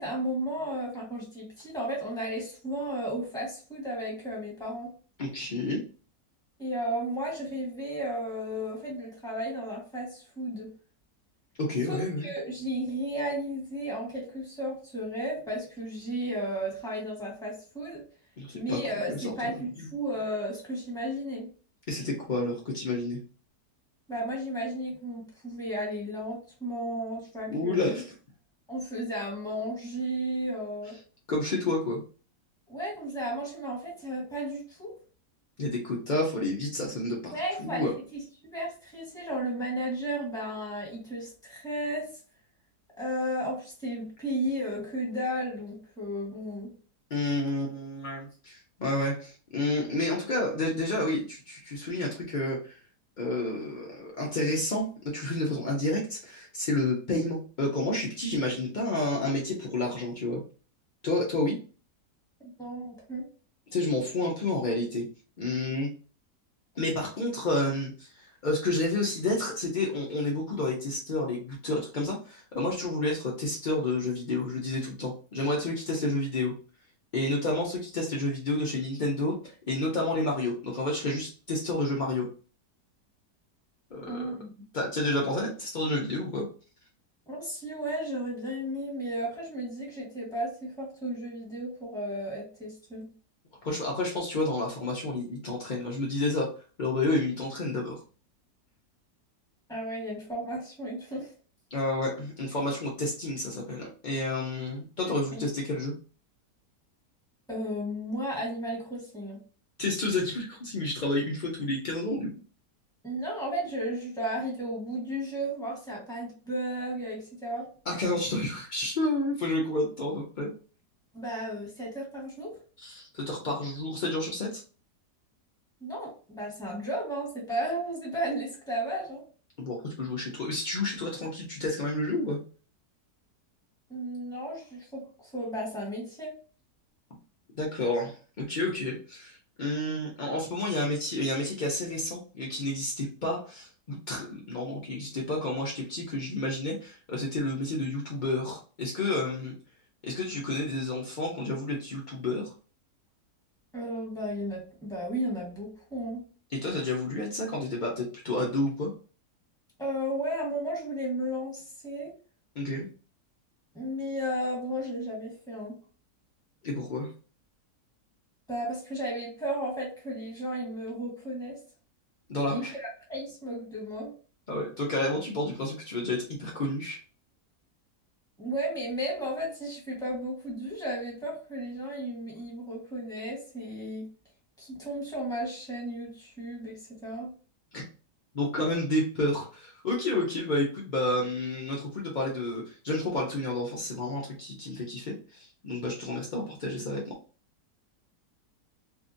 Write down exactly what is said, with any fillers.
À un moment, heu, enfin quand j'étais petite, en fait, on allait souvent, heu, au fast-food avec, heu, mes parents OK. et heu, moi je rêvais, heu, en fait de travailler dans un fast-food. OK, Sauf ouais, ouais. que j'ai réalisé en quelque sorte ce rêve parce que j'ai, heu, travaillé dans un fast-food, C'est pas mais cool heu, comme c'est pas sorte. du tout, heu, ce que j'imaginais. Et c'était quoi alors que tu imaginais? Bah, moi j'imaginais qu'on pouvait aller lentement, tu vois? Ouh là! Qu'on faisait à manger, heu Comme chez toi, quoi. Ouais, qu'on faisait à manger, mais en fait, heu, pas du tout. Il y a des quotas, faut aller vite, ça sonne de Ouais, il partout, fallait heu. tu super stressé, genre le manager, ben, il te stresse. Heu, en plus, tu payé, heu, que dalle, donc heu, bon. Mmh, ouais. Ouais, ouais. Mmh, mais en tout cas, dé déjà, oui, tu tu tu soulignes un truc, heu heu, intéressant, tu le soulignes de façon indirecte, c'est le paiement. Heu, quand moi je suis petit, j'imagine pas un un métier pour l'argent, tu vois? Toi toi, oui? Non, non plus. Tu sais, je m'en fous un peu en réalité. Mmh, mais par contre, hem, heu, ce que je rêvais aussi d'être, c'était on on est beaucoup dans les testeurs, les goûteurs, les trucs comme ça. Heu, moi j'ai toujours voulu être testeur de jeux vidéo, je le disais tout le temps. J'aimerais être celui qui teste les jeux vidéo et notamment ceux qui testent les jeux vidéo de chez Nintendo et notamment les Mario. Donc en fait, je serais juste testeur de jeux Mario. Heu, Mmh. tu as tu y as déjà pensé à être testeur de jeux vidéo ou pas? Oh si, ouais, j'aurais bien aimé, mais après je me disais que j'étais pas assez forte aux jeux vidéo pour, heu, être testeuse. Après je après je pense, tu vois, dans la formation, ils ils t'entraînent. Moi je me disais ça, genre: «Bah, eux, ils t'entraînent d'abord». Ah ouais, il y a une formation et tout. Heu, ouais, une formation au testing, ça s'appelle et hem, toi, tu aurais voulu OK. tester quel jeu? Heu, moi, Animal Crossing. Testeuse Animal Crossing, mais je travaille une fois tous les quinze ans, du coup. Non, en fait, je je dois arriver au bout du jeu, voir s'il y a pas de bug, et cetera. Ah quinze ans, tu dois il faut jouer combien de temps à peu près? Bah, heu, sept heures par jour. sept heures par jour, sept jours sur sept? Non, bah, c'est un job, hein, c'est pas c'est pas de l'esclavage, hein. Bon, après tu peux jouer chez toi. Mais si tu joues chez toi tranquille, tu testes quand même le jeu ou pas? Non, je faut faut bah, c'est un métier. D'accord, OK, OK. Mmh, en en ce moment, il y a un métier il y a un métier qui est assez récent et qui n'existait pas ou tr non, non, qui existait pas quand moi j'étais petit, que j'imaginais, heu, c'était le métier de youtubeur. Est-ce que, hem, est-ce que tu connais des enfants qui ont déjà voulu être youtubeurs? Heu, bah, il y en a bah, oui, il y en a beaucoup, hein. Et toi, tu as déjà voulu être ça quand tu étais, bah, peut-être plutôt ado ou quoi? Heu, ouais, à un moment, je voulais me lancer, OK. mais heu, bon, je l'ai jamais fait, hein. Et pourquoi? Bah, parce que j'avais peur, en fait, que les gens, ils me reconnaissent Dans la et rue? qu'après, ils se moquent de moi. Ah ouais, toi carrément tu pars du principe que tu vas déjà être hyper connu? Ouais, mais même, en fait, si je fais pas beaucoup de vues, j'avais peur que les gens, ils me ils me reconnaissent et qu'ils tombent sur ma chaîne YouTube, et cetera. Donc quand même des peurs. OK, OK, bah, écoute, bah, mmh, trop cool de parler de j'aime trop parler de souvenirs d'enfance, c'est vraiment un truc qui qui me fait kiffer. Donc bah, je te remercie d'avoir partagé ça avec moi.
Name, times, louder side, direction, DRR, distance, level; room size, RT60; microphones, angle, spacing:
voice 1, 0.0-4.9 6.6-10.7 11.8-18.0 18.5-21.5 24.1-27.9 28.7-31.0 32.7-34.9 37.3-42.1 43.0-46.7 62.4-63.3 84.1-84.6 87.3-93.1 99.7-101.3 105.0-105.4 107.5-109.4 113.0-117.7 121.1-122.6 125.8-129.2 133.9-136.4 153.7-156.2 159.8-162.2 163.7-165.8 168.5-171.6 172.5-174.1 178.4-184.1 184.6-187.3, right 1 dB, 5° left, -3 dB, 1.1 m, -34 dB
voice 2, 5.2-5.8 11.6-12.3 18.4-18.8 19.1-19.6 21.9-23.2 27.5-28.1 31.3-32.0 35.6-37.3 37.6-37.9 47.1-52.8 53.2-60.4 61.0-61.6 63.7-65.1 65.4-65.9 66.8-68.1 68.4-76.5 77.1-82.3 83.9-84.3 84.7-86.5 93.6-96.5 96.8-98.0 101.7-105.9 109.8-112.3 117.9-120.5 122.8-124.6 129.6-132.4 137.6-149.6 150.0-152.5 156.5-158.9 162.6-162.9 166.6-167.1 172.3-172.7 174.5-177.0 187.7-187.8 188.3-197.1, left 2 dB, 85° left, -2 dB, 0.4 m, -30 dB
2.8 x 2.6 x 2.5 m, 0.37 s
omnidirectional pair, 1.8 m